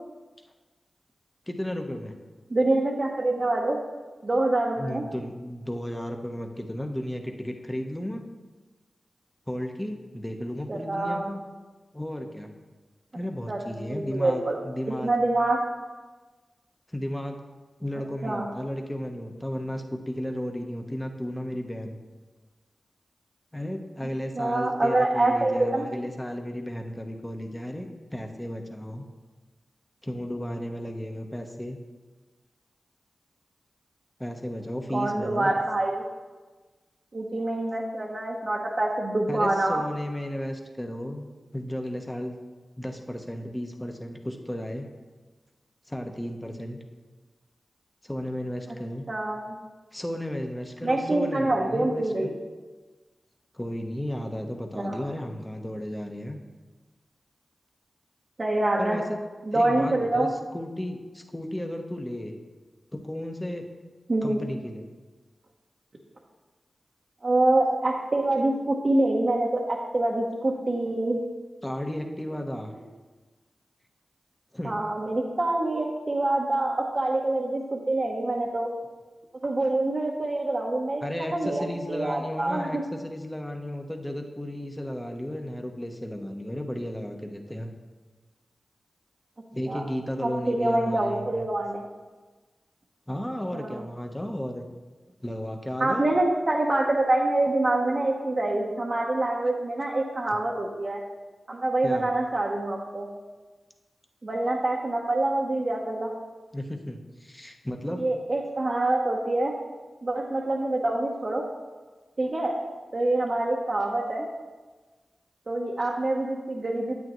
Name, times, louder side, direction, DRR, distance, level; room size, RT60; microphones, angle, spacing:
voice 1, 1.5-2.1 4.8-8.2 9.5-11.4 11.9-12.5 13.1-15.1 16.9-17.4 17.8-22.0 23.5-29.1 30.0-31.8 34.2-35.5 39.3-41.2 41.5-42.4 42.8-44.9 45.9-46.8 48.0-49.0 49.9-52.3 53.5-56.4 58.8-59.2 59.5-62.4 62.9-63.7 64.2-64.9 71.6-72.7 74.5-74.8 81.0-87.7 89.5-91.5 93.1-94.7 95.2-96.0 101.8-102.1 106.5-108.0, equal, 15° left, 3 dB, 1.1 m, -34 dB
voice 2, 2.5-3.8 4.2-5.0 10.7-11.3 13.5-14.6 15.0-15.6 18.2-18.5 24.3-25.9 34.9-36.0 37.1-39.8 49.1-49.5 50.8-52.3 54.7-55.0 58.4-59.0 59.4-60.3 64.1-64.5 67.2-71.2 74.6-78.7 79.4-81.0 81.3-82.8 89.7-89.8 90.2-91.8 93.5-93.8 95.8-101.0 101.5-103.1 104.2-106.1 107.9-109.5 110.0-111.4 112.2-112.6 112.9-114.3 115.5-116.9, right 2 dB, 50° right, -2 dB, 1.0 m, -26 dB
9.5 x 8.6 x 3.1 m, 1.3 s
cardioid pair, 50°, 0 cm